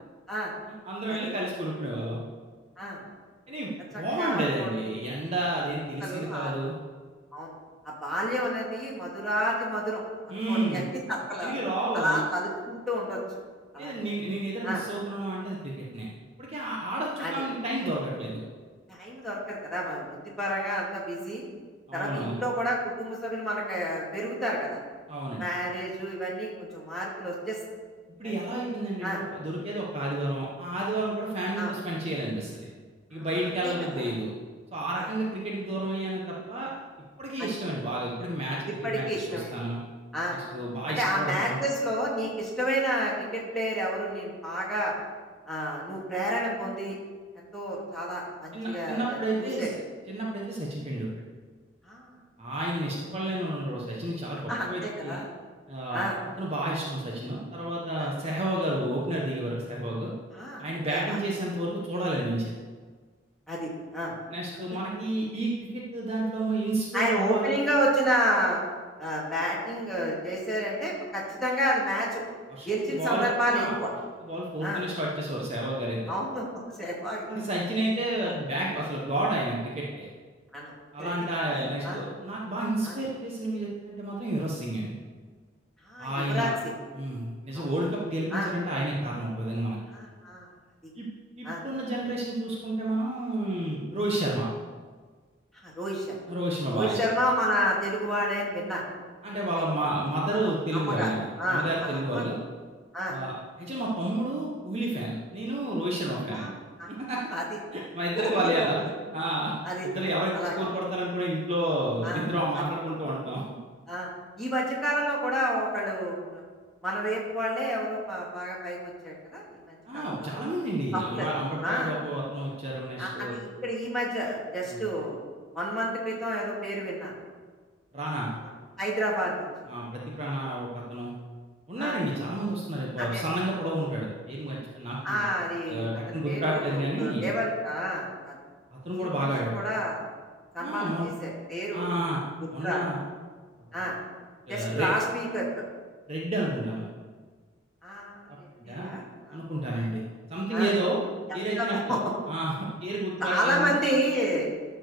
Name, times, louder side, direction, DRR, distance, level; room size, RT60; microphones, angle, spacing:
voice 1, 0.8-2.2 3.5-6.7 10.3-10.9 11.4-12.2 13.8-16.1 16.4-18.4 21.9-22.3 25.1-25.4 28.2-32.7 33.1-34.3 34.7-36.7 37.2-38.6 38.9-39.8 40.3-41.6 48.5-49.7 50.1-51.1 52.4-55.2 55.7-56.0 56.4-60.1 60.6-62.5 64.3-67.5 72.5-72.7 73.0-73.2 73.5-73.7 74.2-76.0 77.3-80.1 80.9-84.9 86.0-86.5 87.0-89.8 91.0-91.1 91.4-94.5 96.3-97.0 99.2-102.4 103.1-106.4 106.9-107.2 107.7-108.8 109.1-109.5 109.8-113.4 119.9-123.3 124.7-124.8 127.9-128.3 129.7-131.1 131.7-135.2 135.7-137.3 138.7-139.6 140.6-141.1 141.7-142.2 142.5-143.0 144.5-144.9 146.1-146.9 148.3-148.4 148.7-149.0 149.3-150.0 150.3-151.0 151.3-152.0 152.3-153.7, right 1 dB, 30° right, -3 dB, 1.2 m, -31 dB
voice 2, 3.9-4.7 6.0-6.7 7.3-7.5 7.8-10.0 10.3-10.8 11.1-11.6 11.9-13.2 13.7-13.9 14.6-14.9 17.2-17.4 18.9-21.4 21.9-24.8 25.4-27.6 28.2-28.3 29.0-29.2 31.6-31.7 33.1-34.1 34.9-35.1 37.4-37.6 38.6-39.5 40.1-40.4 40.9-44.9 45.5-47.0 47.4-49.7 51.8-52.1 54.5-55.3 55.9-56.2 58.0-58.1 60.3-60.6 60.9-61.2 63.5-64.2 66.9-68.6 69.0-72.2 72.6-73.9 74.6-74.8 76.1-77.5 80.5-80.7 81.0-81.1 81.5-82.0 82.8-83.0 85.8-86.7 87.5-87.7 88.3-88.5 89.9-90.5 90.8-90.9 91.4-91.6 95.6-96.1 96.7-98.8 100.3-101.1 101.4-102.2 102.9-103.2 106.3-106.5 106.8-106.9 107.3-107.6 108.1-108.9 109.6-109.9 110.3-110.5 112.0-112.3 113.9-114.1 114.4-116.4 116.8-120.4 120.9-121.3 121.6-121.9 123.0-125.2 125.5-127.1 128.4-128.5 128.8-129.5 131.8-132.0 133.0-133.3 135.0-138.4 139.0-140.0 140.5-142.9 143.7-144.0 144.5-145.5 147.8-149.4 149.7-149.9 150.5-150.7 151.3-152.1 153.2-154.5, equal, ahead, -5 dB, 2.3 m, -30 dB
12.5 x 4.6 x 6.5 m, 1.5 s
head